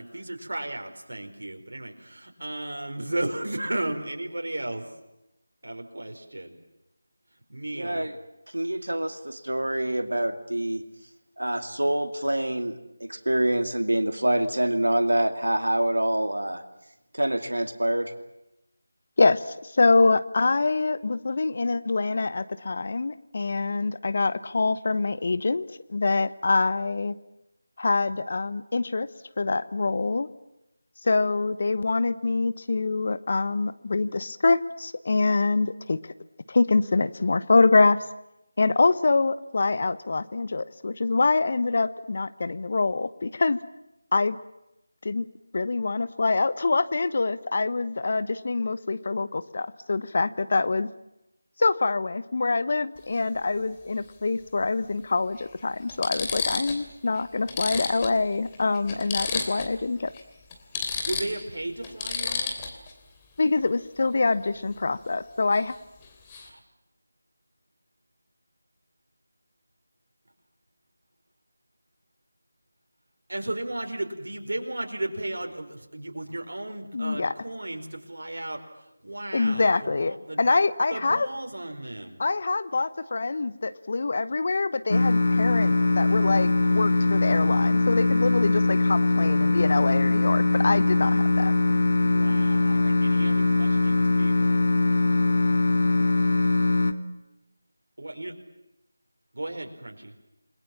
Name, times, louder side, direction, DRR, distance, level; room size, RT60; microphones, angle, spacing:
voice 1, 0.0-4.9 5.6-6.6 7.5-8.1 61.0-62.5 66.3-66.6 73.3-78.6 79.0-80.4 80.9-82.2 92.0-94.6 98.0-98.3 99.4-99.9, right 1 dB, 60° right, 4 dB, 4.8 m, -34 dB
voice 2, 7.7-8.2 8.5-10.8 11.4-12.8 13.1-16.6 17.1-18.1, right 1 dB, 75° right, 7 dB, 2.5 m, -26 dB
voice 3, 19.2-27.1 27.8-29.1 29.4-30.3 31.0-36.1 36.5-38.0 38.6-43.6 44.1-44.4 45.0-45.3 45.5-50.9 51.6-60.1 63.4-65.8 76.9-77.3 79.3-81.3 82.2-91.5, left 3 dB, 45° left, 14 dB, 1.1 m, -25 dB
Spieluhr-aufziehen, 53.0-53.1 54.6-54.7 55.4-55.5 55.9-56.8 57.1-57.2 57.5-59.8 60.1-60.2 60.5-62.9 65.5-65.7 66.0-66.5, left 5 dB, 15° left, 3.0 m, -31 dB
sound 1, 84.9-96.9, left 3 dB, 60° left, 1.9 m, -22 dB
29.5 x 21.5 x 7.3 m, 0.90 s
figure-of-eight pair, 165°, 0 cm